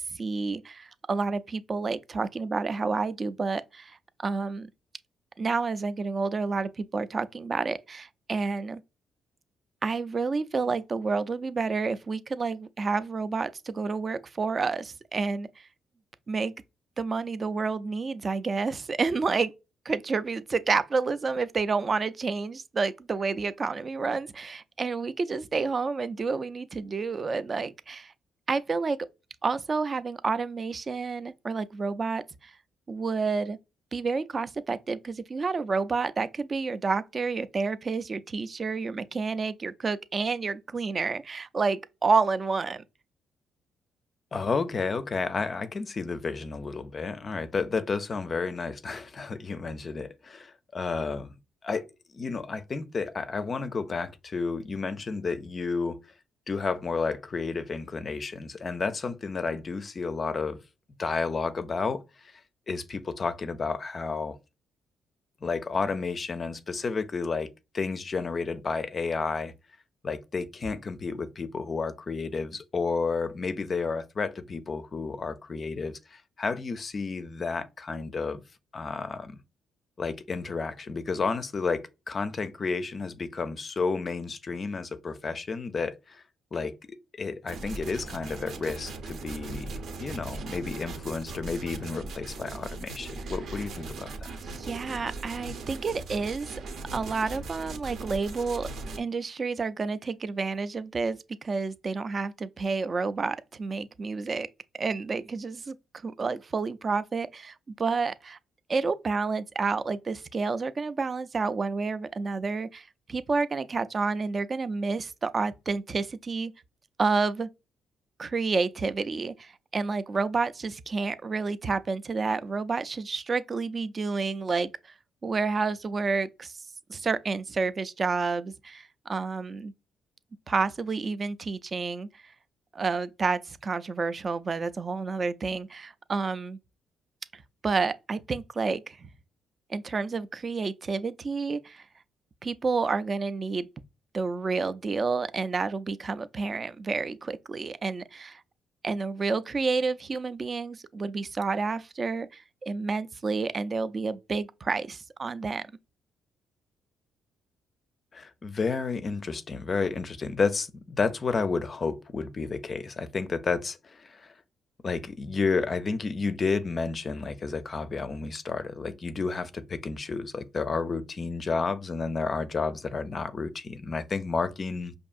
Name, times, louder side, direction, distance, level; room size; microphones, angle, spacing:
voice 1, 0.1-4.0 4.2-4.7 5.4-8.8 9.8-15.7 16.3-16.5 17.0-19.5 19.9-28.1 28.5-29.0 29.4-32.5 32.9-33.6 33.9-42.8 94.3-96.5 96.9-98.7 99.0-104.5 104.7-105.8 106.0-108.4 108.7-116.5 117.0-117.5 118.2-124.9 125.2-126.6 126.9-129.7 130.5-132.3 132.7-136.6 137.3-139.1 139.7-141.8 142.4-143.7 144.1-148.4 148.8-155.6, right 4 dB, 35° right, 0.4 m, -29 dB
voice 2, 44.3-51.3 51.6-51.9 52.1-56.0 56.5-60.6 61.0-62.3 62.7-64.4 65.4-69.5 70.0-78.4 78.7-79.3 80.0-86.2 86.5-86.8 87.1-89.7 90.0-94.3 158.1-164.3 164.8-174.9, left 4 dB, 40° left, 0.4 m, -31 dB
sound 1, 87.5-99.0, right 3 dB, 65° right, 0.7 m, -39 dB
5.3 x 2.6 x 2.4 m
cardioid pair, 90°, 0 cm